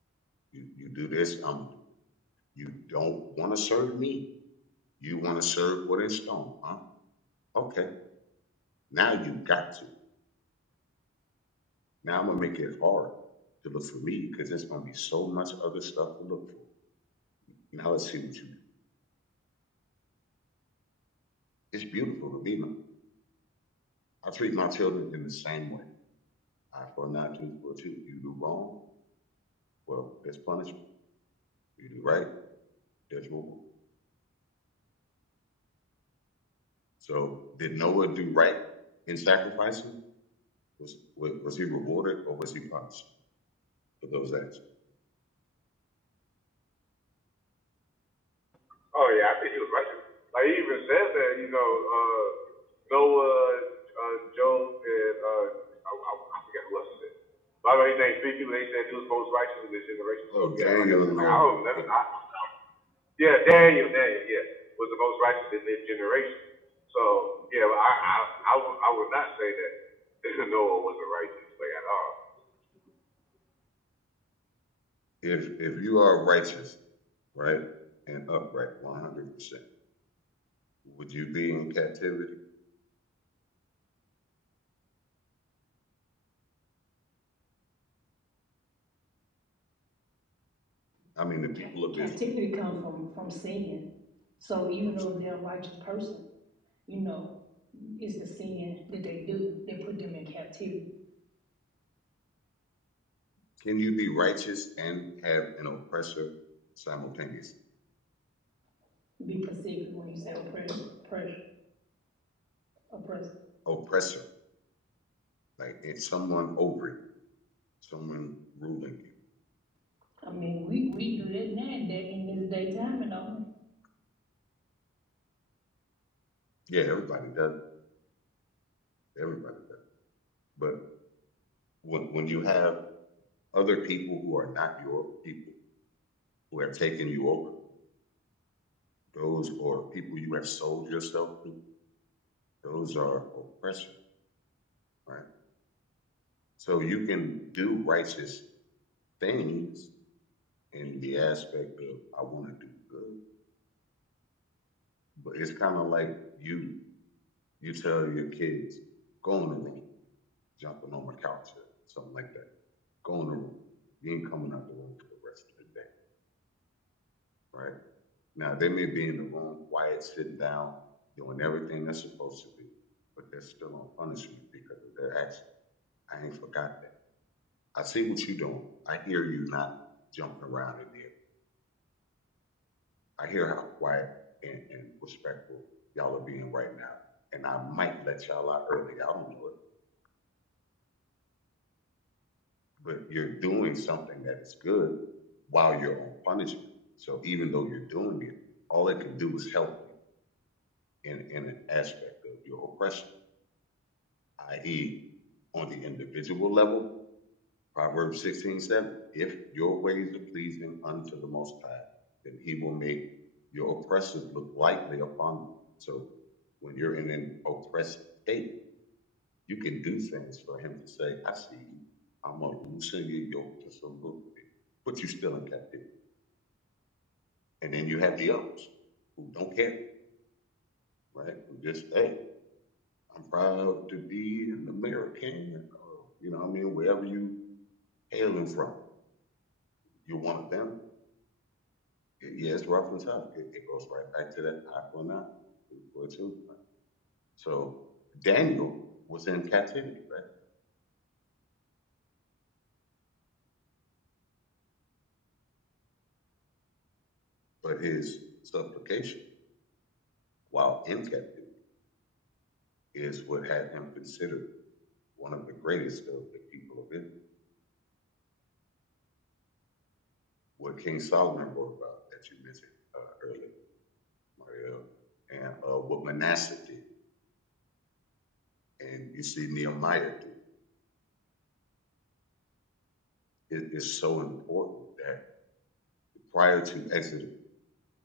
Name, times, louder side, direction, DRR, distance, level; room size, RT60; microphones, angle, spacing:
voice 1, 0.5-1.6 2.6-4.2 5.0-6.8 7.5-7.9 8.9-9.8 12.0-13.1 13.6-16.4 17.7-18.5 21.7-22.7 24.2-25.8 26.7-28.7 29.9-30.7 31.8-32.3 33.1-33.6 37.1-38.5 39.1-39.9 40.8-43.0 44.0-44.4 60.3-61.4 61.8-61.9 75.2-76.7 77.3-77.6 78.1-79.6 80.9-82.3 91.2-92.1 92.7-92.8 103.6-106.3 106.8-107.5 113.7-114.2 115.6-116.9 117.9-118.9 126.7-127.5 129.2-129.8 130.6-130.8 131.8-132.8 133.5-135.3 136.5-137.4 139.1-141.5 142.6-143.9 145.1-145.2 146.7-148.4 149.2-149.7 150.7-153.2 155.2-156.1 156.4-156.7 157.6-158.6 159.2-159.8 160.6-161.4 162.0-162.4 163.0-163.5 164.0-164.9 165.2-165.3 165.8-165.9 167.5-167.7 168.4-170.7 171.2-172.3 172.6-172.7 173.3-174.4 174.8-175.3 176.1-176.7 177.7-179.7 180.1-181.1 183.2-184.1 184.4-185.6 186.0-187.0 187.3-189.5 192.8-194.4 194.6-194.9 195.5-196.5 197.0-198.3 198.7-199.7 201.0-203.0 204.4-204.9 205.5-206.8 207.8-211.8 212.2-213.0 213.5-215.4 215.9-216.0 216.6-218.0 218.3-218.4 219.5-221.8 222.2-223.4 223.8-224.1 225.0-225.6 227.6-228.7 229.2-229.7 231.1-232.1 233.1-237.3 238.1-238.7 240.1-240.7 242.2-245.2 245.7-246.3 247.4-247.7 248.2-248.7 249.1-250.2 257.6-258.2 258.5-259.1 260.5-261.2 262.9-264.4 265.2-266.2 266.7-267.0 270.6-272.0 272.3-272.5 272.9-273.5 274.4-274.8 275.3-276.8 278.8-280.3 283.5-284.7 285.0-285.2 286.3-287.3, left 3 dB, 80° left, 11 dB, 1.0 m, -31 dB
voice 2, 48.9-50.0 50.3-52.3 52.9-53.6 54.0-55.5 55.8-57.1 57.6-62.5 63.2-64.4 64.8-66.3 66.9-69.7 70.2-71.3 71.6-72.1, equal, ahead, 6 dB, 0.7 m, -25 dB
voice 3, 92.0-93.8 94.4-96.2 96.9-97.3 97.7-100.8 109.2-111.4 112.9-113.3 120.2-123.5, equal, 25° right, 0 dB, 3.2 m, -35 dB
15.0 x 7.9 x 7.0 m, 0.83 s
head